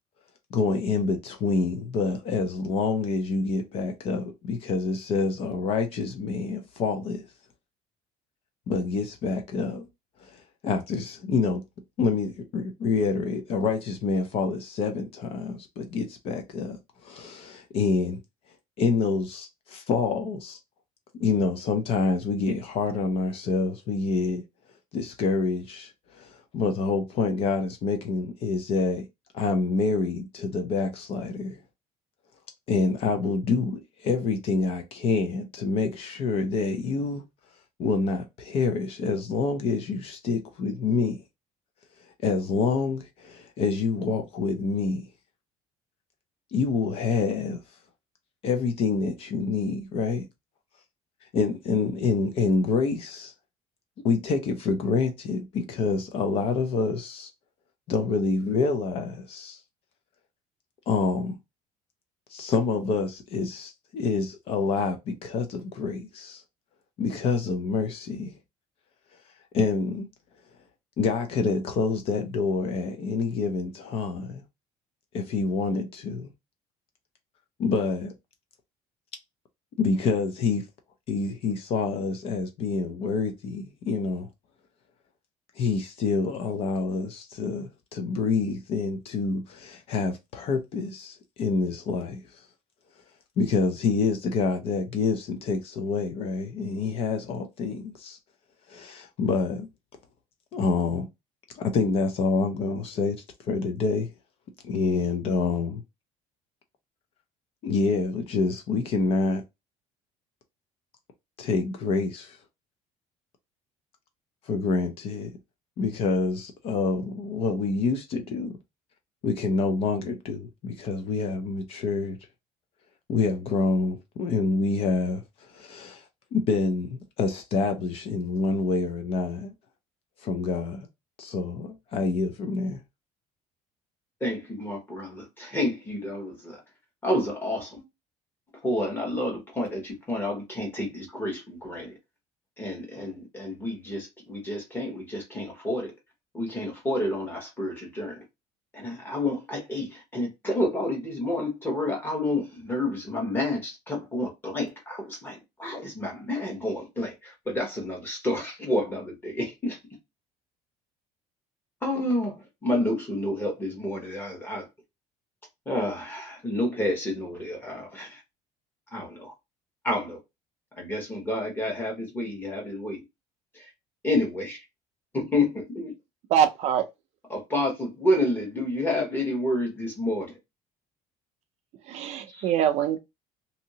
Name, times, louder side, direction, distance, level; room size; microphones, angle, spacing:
voice 1, 0.5-7.3 8.7-9.9 10.2-11.6 12.0-16.8 17.0-18.2 18.8-20.6 21.1-24.4 24.9-29.0 29.3-31.6 32.7-37.2 37.8-41.2 42.2-45.1 46.5-47.6 48.4-50.2 51.3-53.3 54.0-57.3 57.9-59.6 60.9-61.4 62.3-66.4 67.0-68.3 69.5-70.1 71.0-74.4 75.1-76.3 77.6-78.1 79.8-80.6 81.1-84.3 85.6-92.2 93.4-98.2 98.7-99.7 100.5-101.1 101.5-104.1 104.6-105.8 107.6-109.4 111.4-112.4 114.5-115.3 115.8-118.6 119.2-122.2 123.1-126.0 126.3-129.5 130.2-130.9 131.2-132.8, left 4 dB, 45° left, 0.5 m, -27 dB
voice 2, 134.2-136.6 137.0-137.8 138.6-141.9 142.6-145.9 146.3-148.2 148.7-159.8 161.8-164.7 165.7-168.2 168.9-169.3 169.8-170.2 170.7-173.0 173.5-173.7 174.0-174.6 175.1-175.9 177.3-180.3 182.3-182.5, left 1 dB, 15° left, 1.1 m, -29 dB
voice 3, 176.3-176.9 181.8-183.0, right 9 dB, 50° right, 0.4 m, -23 dB
2.7 x 2.7 x 2.7 m
cardioid pair, 175°, 14 cm